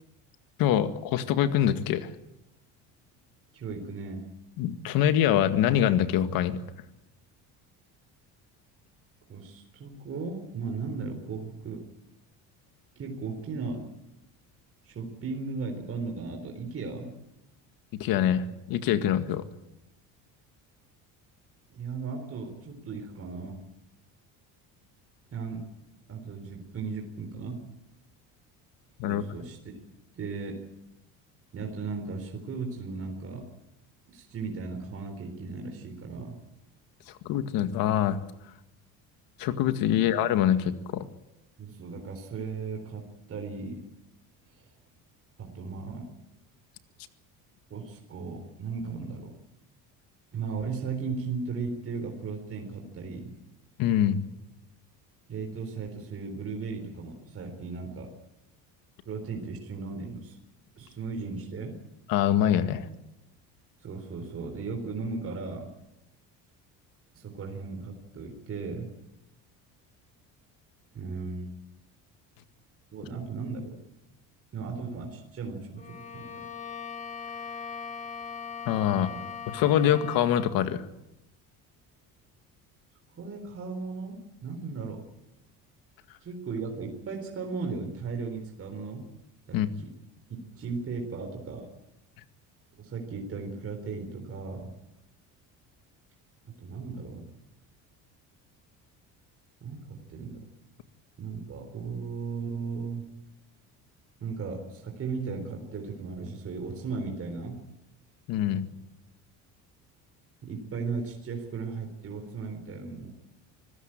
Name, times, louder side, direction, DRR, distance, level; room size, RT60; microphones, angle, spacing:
voice 1, 0.6-2.1 4.6-6.6 18.0-19.4 29.0-29.2 37.3-38.2 39.4-41.0 53.8-54.2 62.1-62.9 78.7-79.1 79.5-80.8 89.5-89.7 108.3-108.7, left 10 dB, 70° left, 10 dB, 2.0 m, -24 dB
voice 2, 3.5-4.2 9.3-11.8 13.0-13.9 14.8-17.1 21.7-23.6 25.3-25.7 26.1-27.7 29.0-29.6 30.2-30.6 31.5-33.5 34.1-36.4 39.9-40.0 41.6-43.8 44.5-44.7 45.4-46.1 47.7-49.4 50.3-53.4 55.3-58.1 59.0-60.4 60.8-61.8 63.8-65.7 67.1-68.9 70.9-71.5 72.9-73.8 74.5-76.4 78.9-79.2 79.9-80.0 83.2-85.0 86.2-89.0 89.5-89.9 90.5-91.7 92.8-94.7 96.4-97.3 99.6-100.5 101.2-103.1 104.2-107.6 110.4-113.1, right 4 dB, 40° right, 3 dB, 4.0 m, -36 dB
Bowed string instrument, 75.8-80.6, left 6 dB, 20° left, 3.5 m, -40 dB
25.0 x 16.0 x 8.9 m, 0.91 s
cardioid pair, 120°, 36 cm